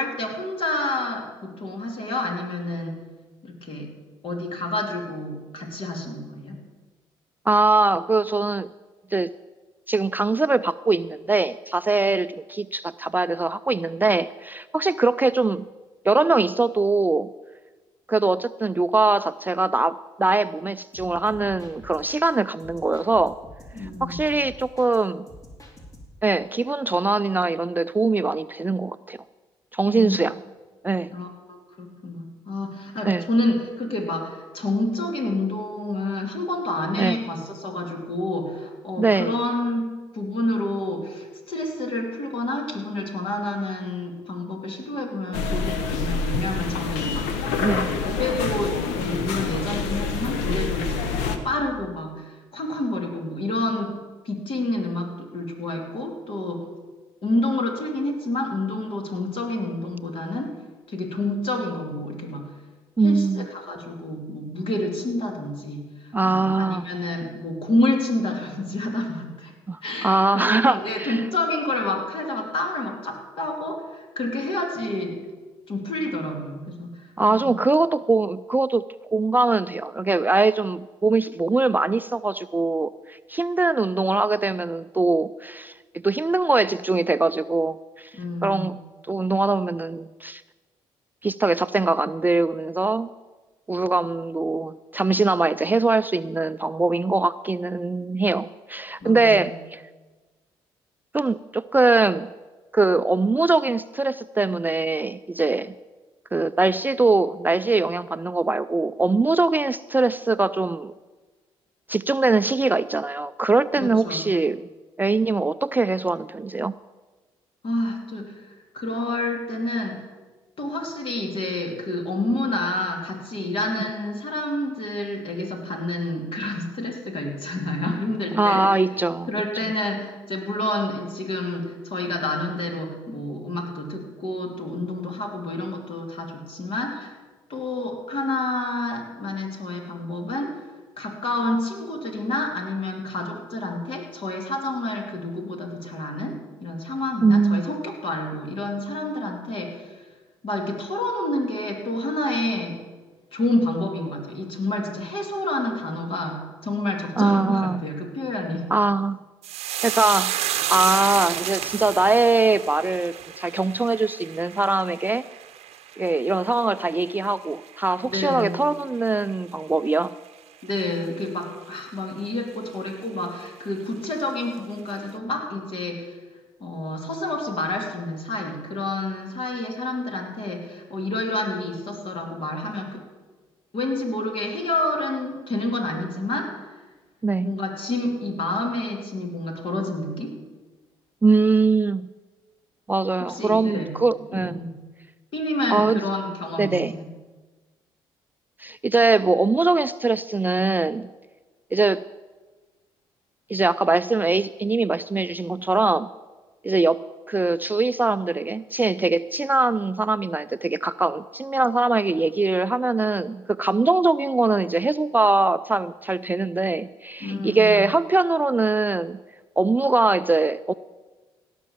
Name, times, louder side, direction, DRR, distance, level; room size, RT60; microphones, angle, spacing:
voice 1, 0.0-3.0 3.4-3.9 4.2-6.6 12.1-12.2 23.7-24.2 29.9-30.2 31.1-47.5 48.0-53.9 54.2-56.6 57.2-60.5 60.9-62.5 63.0-69.5 69.8-75.2 75.7-77.6 88.1-88.7 99.0-99.5 113.8-114.3 117.6-120.0 120.6-128.8 129.3-137.2 137.5-140.6 141.0-150.1 150.4-152.8 153.3-158.7 168.0-168.5 170.6-176.2 176.6-183.0 183.7-186.5 187.4-190.3 193.2-193.9 194.4-194.8 195.3-197.1 217.2-217.8, left 2 dB, 55° left, 2 dB, 3.0 m, -28 dB
voice 2, 7.5-8.7 9.1-9.3 9.9-15.6 16.1-17.3 18.1-23.4 24.0-25.3 26.2-29.2 29.7-30.4 30.8-31.1 33.1-33.3 37.0-37.2 39.0-39.4 47.6-47.9 63.0-63.5 66.1-66.9 69.7-71.2 77.2-78.8 79.1-85.7 86.0-88.1 88.4-88.8 89.1-90.4 91.2-93.1 93.7-99.8 101.1-102.3 102.7-105.7 106.3-110.9 111.9-114.7 115.0-116.7 128.3-129.3 147.2-147.6 157.2-157.8 158.7-159.2 159.8-160.3 160.7-165.2 166.0-170.1 187.2-187.5 191.2-192.1 192.9-194.6 195.7-196.0 196.6-196.9 198.6-201.1 201.7-202.0 203.5-206.1 206.6-207.0 207.3-219.2 219.6-220.7, right 3 dB, 15° right, 15 dB, 0.3 m, -22 dB
sound 1, 20.9-22.3 22.6-25.0 25.3-26.3, equal, 30° left, 3.1 m, -46 dB
sound 2, 45.3-51.4, left 5 dB, 85° left, 1.0 m, -27 dB
sound 3, 159.4-168.0 168.3-169.0 169.3-169.5, right 12 dB, 70° right, 0.6 m, -31 dB
17.0 x 6.1 x 7.1 m, 1.3 s
hypercardioid pair, 55°, 11 cm